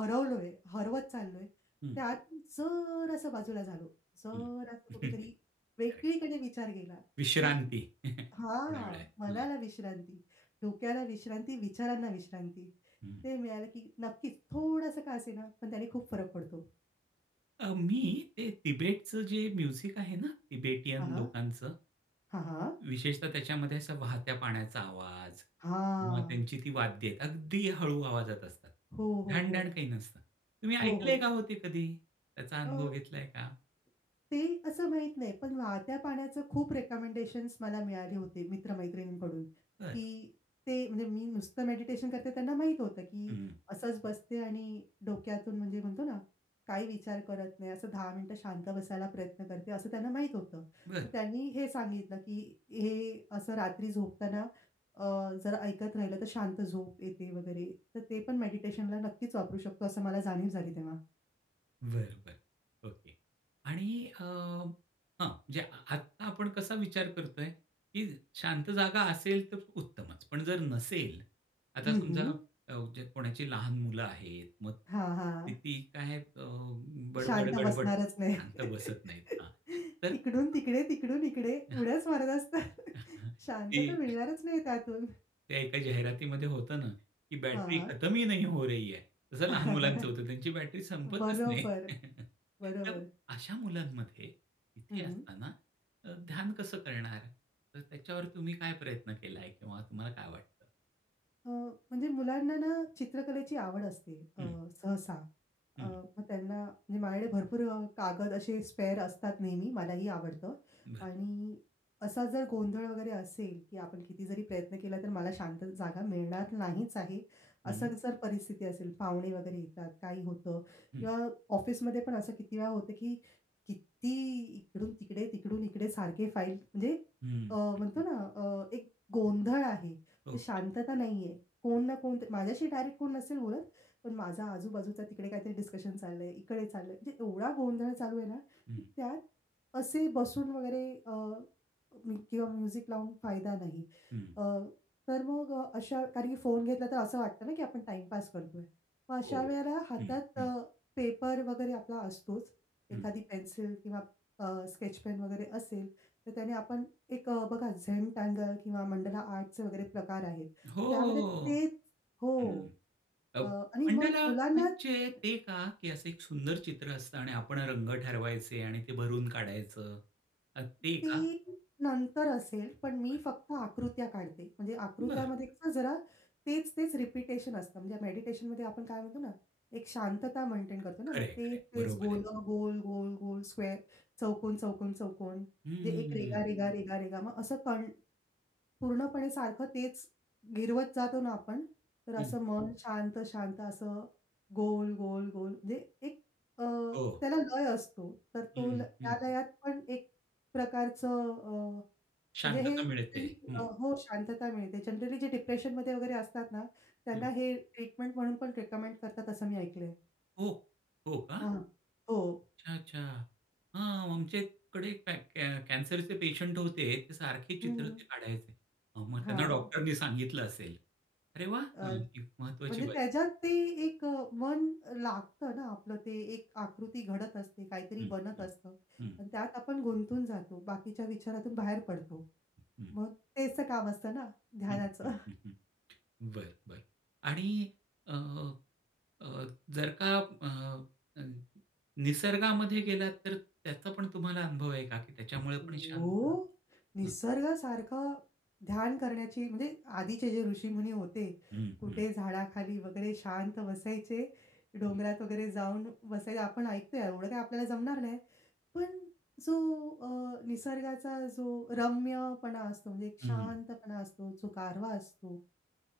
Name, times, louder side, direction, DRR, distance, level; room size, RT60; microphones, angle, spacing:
voice 1, 0.0-1.5 2.0-3.9 4.2-4.8 5.1-5.3 5.8-7.0 7.4-7.5 8.3-10.2 10.6-12.7 13.2-16.6 21.0-21.3 22.3-22.7 25.6-26.4 28.9-29.7 30.8-31.2 32.6-32.9 34.3-39.5 39.9-40.3 40.7-43.3 43.7-46.2 46.7-50.6 51.1-54.5 55.0-61.0 71.8-72.3 74.9-75.5 77.1-78.5 79.3-79.4 79.7-79.9 80.3-82.7 83.1-85.1 87.5-87.9 89.5-90.1 91.0-91.9 92.6-93.1 94.9-95.2 101.4-105.2 105.8-110.5 111.0-111.6 112.0-123.2 124.0-127.0 127.5-130.0 130.3-131.4 131.6-138.4 139.0-139.2 139.7-141.5 141.9-143.8 144.4-144.7 145.1-148.7 149.1-150.7 151.0-152.4 153.0-154.0 154.4-155.9 156.4-160.5 160.9-161.7 162.2-162.7 163.4-164.7 171.0-171.3 171.8-176.0 176.5-179.3 179.7-185.5 185.8-187.9 188.8-190.0 190.4-191.6 192.1-194.1 194.5-196.1 196.6-200.0 200.5-201.8 202.4-202.9 203.1-206.7 207.1-209.9 211.4-211.6 212.1-212.4 217.6-218.0 219.2-219.6 221.8-222.0 222.7-228.8 229.2-232.2 232.9-235.3 245.6-246.5 246.9-248.2 248.6-251.5 251.8-258.2 258.7-259.1 259.4-265.4, left 1 dB, 15° left, 4 dB, 0.6 m, -37 dB
voice 2, 7.2-8.3 8.7-9.4 13.0-13.2 17.6-21.7 22.8-25.3 26.0-28.5 29.3-30.1 30.6-32.0 32.4-33.5 39.8-40.0 43.3-43.6 50.9-51.1 61.8-62.3 62.8-62.9 63.6-64.7 65.2-67.5 67.9-71.2 71.7-72.4 72.7-74.7 75.5-77.9 78.4-79.5 80.0-80.1 81.7-81.8 83.2-83.3 83.7-84.0 85.5-86.9 87.3-89.0 89.3-91.6 92.0-92.1 92.8-93.0 93.3-94.3 94.9-95.5 96.0-97.3 97.7-100.4 104.4-104.6 105.8-106.0 110.9-111.1 117.6-117.9 120.9-121.1 127.2-127.5 130.3-130.4 138.7-138.9 144.1-144.3 149.2-149.5 150.0-150.5 152.9-153.1 160.6-161.5 162.4-162.7 163.3-163.5 163.9-170.0 170.6-171.2 175.0-175.3 181.1-181.3 181.7-182.0 185.6-186.4 192.2-192.3 196.9-197.2 198.6-199.2 202.3-203.7 207.1-207.3 210.4-210.5 211.1-211.5 212.7-213.2 213.7-214.5 214.7-218.4 218.9-220.8 221.3-223.0 228.0-228.1 228.4-228.5 229.0-229.2 232.8-232.9 234.7-235.1 236.2-236.8 237.2-237.7 238.1-238.5 239.2-240.9 241.2-241.4 242.0-243.4 243.6-245.0 245.3-246.3 247.0-247.1 251.5-252.0 263.2-263.6, right 2 dB, 60° right, 7 dB, 0.5 m, -36 dB
2.9 x 2.3 x 4.2 m, 0.30 s
head